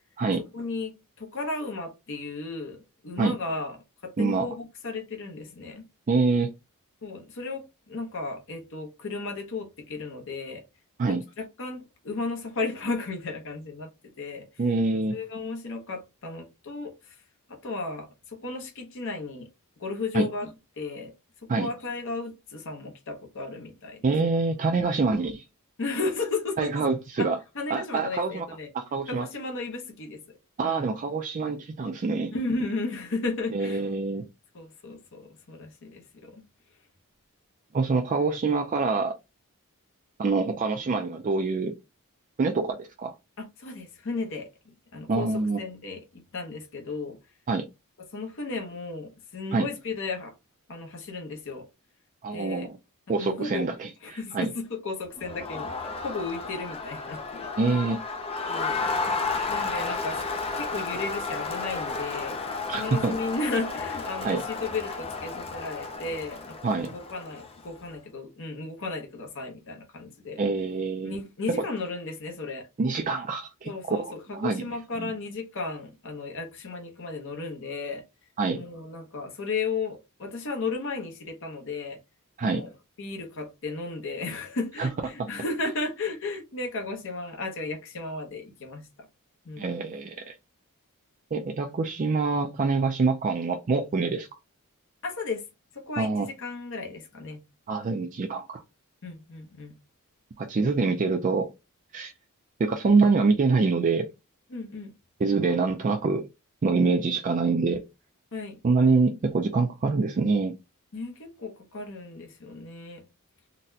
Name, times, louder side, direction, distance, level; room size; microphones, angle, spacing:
voice 1, 0.5-0.9 1.2-2.8 3.0-3.8 4.0-5.8 7.0-10.6 11.1-13.9 14.2-14.7 15.1-17.2 17.5-19.5 19.8-21.1 21.6-24.0 25.8-26.9 27.2-28.7 29.1-30.4 30.6-30.9 32.3-33.8 34.5-36.4 43.4-47.2 48.1-50.3 50.7-51.7 52.3-52.7 53.2-53.7 54.0-57.5 58.5-58.9 59.5-60.2 60.5-62.4 62.7-70.4 71.0-72.7 73.6-78.0 78.5-82.0 82.4-82.7 83.0-88.9 89.4-89.7 95.0-95.4 95.7-97.4 99.0-99.8 104.5-104.9 108.3-108.6 110.9-113.0, left 3 dB, 60° left, 0.8 m, -34 dB
voice 2, 6.1-6.5 11.0-11.2 14.6-15.2 20.1-20.3 21.5-21.7 24.0-25.4 26.6-27.4 27.7-28.5 28.7-29.3 30.6-32.3 33.5-34.2 37.7-39.2 40.2-41.7 42.4-43.1 45.1-45.6 47.5-47.7 49.5-49.7 52.2-52.7 53.1-54.5 57.6-58.0 62.7-63.1 64.2-64.4 66.6-66.9 70.4-71.2 72.8-74.6 75.0-75.1 78.4-78.6 82.4-82.6 84.8-84.9 89.6-90.3 91.3-94.3 96.0-96.3 97.7-98.6 100.4-101.5 101.9-102.1 102.6-104.1 105.2-106.3 106.6-107.8 108.6-110.5, right 4 dB, 35° right, 0.4 m, -25 dB
Crowd, 55.2-67.7, left 4 dB, 25° left, 0.5 m, -32 dB
3.9 x 2.1 x 2.6 m
head